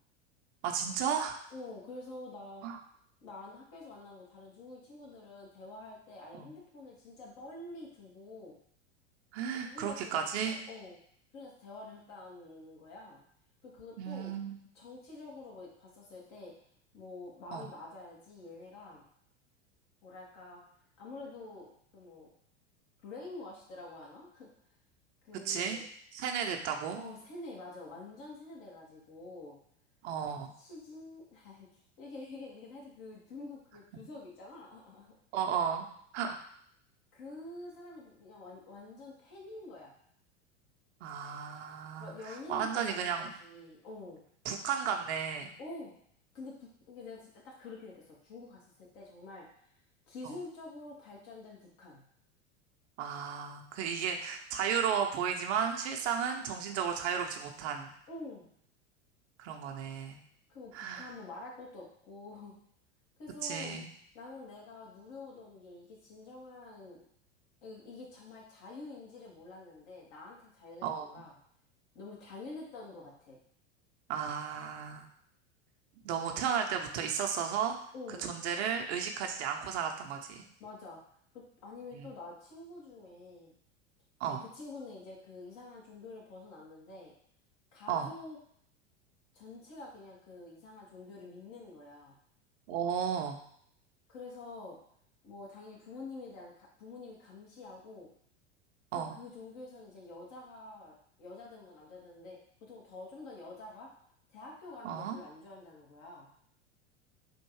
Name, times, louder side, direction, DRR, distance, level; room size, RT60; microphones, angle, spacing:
voice 1, 0.6-1.4 2.6-2.8 6.3-6.5 9.3-10.6 14.0-14.6 17.5-17.7 25.5-25.8 26.1-27.0 30.0-30.5 35.3-35.9 36.1-36.4 41.0-43.3 44.4-45.5 50.2-50.3 53.0-57.9 59.4-60.2 60.7-61.1 63.4-63.9 70.8-71.2 74.1-75.1 76.0-77.8 78.2-80.4 81.9-82.1 84.2-84.4 87.9-88.1 92.7-93.4 98.9-99.1 104.8-105.2, right 7 dB, 65° right, 4 dB, 0.8 m, -34 dB
voice 2, 1.5-2.7 3.2-8.6 9.5-11.0 11.3-13.2 13.6-14.3 14.8-16.5 16.9-19.0 20.0-20.6 21.0-21.7 21.9-22.3 23.0-24.5 25.2-25.8 27.0-29.6 30.6-31.7 32.0-35.1 37.1-39.9 42.0-44.2 44.5-44.7 45.6-46.0 46.3-49.5 50.1-52.0 58.1-58.5 60.5-62.6 63.2-63.8 64.1-67.0 67.6-71.4 71.9-73.4 77.9-78.3 80.6-81.0 81.3-83.5 84.2-87.1 87.7-88.4 89.3-92.2 94.1-94.8 95.2-98.1 98.9-103.9 104.3-106.3, left 2 dB, 55° left, -3 dB, 1.8 m, -47 dB
3.6 x 2.6 x 4.6 m, 0.66 s
hypercardioid pair, 95°, 36 cm